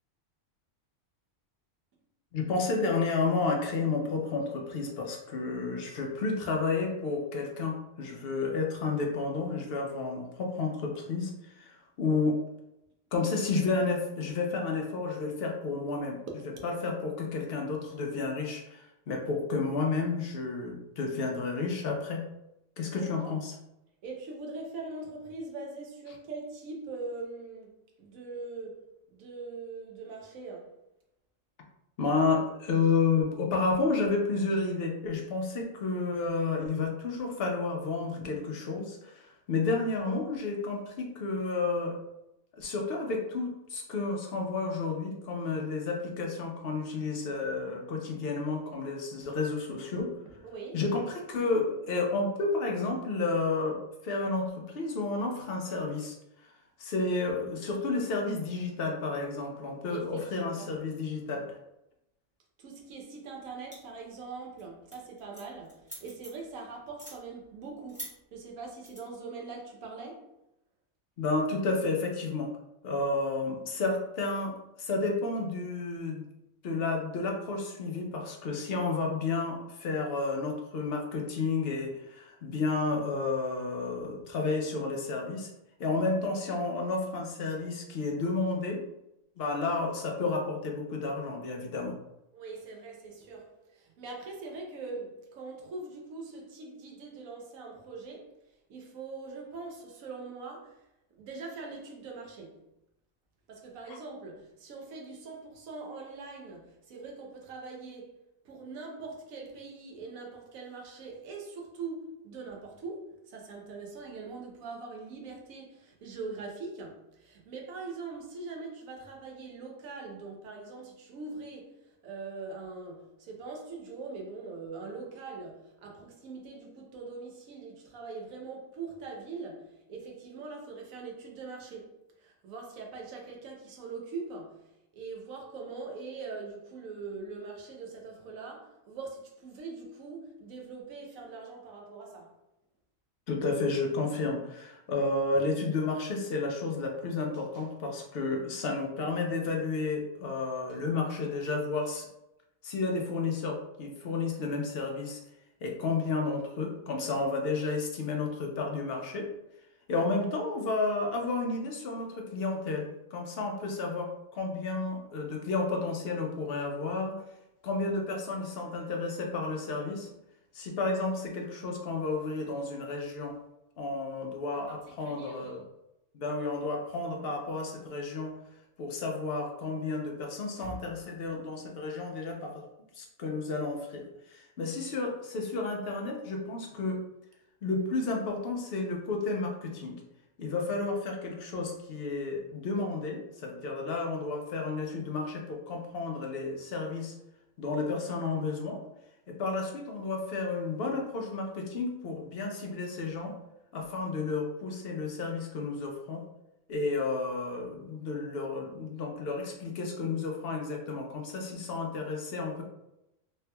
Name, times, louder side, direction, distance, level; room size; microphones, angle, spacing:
voice 1, 2.3-12.4 13.1-16.2 16.6-22.2 22.8-23.5 32.0-42.0 42.5-50.2 50.7-56.5 56.8-61.6 71.2-72.5 72.8-76.2 76.6-85.5 85.8-88.8 89.4-92.0 103.9-104.0 143.3-152.1 152.6-155.2 155.6-159.3 159.9-167.1 167.6-170.1 170.5-173.3 173.8-175.7 176.1-178.3 178.8-182.6 182.9-187.0 187.6-190.0 190.4-197.1 197.6-198.8 199.3-203.4 203.7-206.2 206.7-212.6, left 3 dB, 60° left, 0.7 m, -31 dB
voice 2, 23.0-23.4 24.0-28.8 29.1-30.8 50.4-50.8 59.9-60.2 60.5-60.7 62.6-70.3 92.3-98.4 98.7-100.8 101.1-102.6 103.5-108.2 108.4-142.4 147.5-147.7 157.6-157.7 174.5-175.6 180.6-180.8, right 4 dB, 80° right, 1.1 m, -42 dB
sound 1, 63.7-64.0 64.4-64.6 64.9-66.5 66.9-67.1 67.9-68.1 68.8-69.0, equal, 5° right, 0.8 m, -44 dB
3.4 x 2.8 x 2.2 m
omnidirectional pair, 1.4 m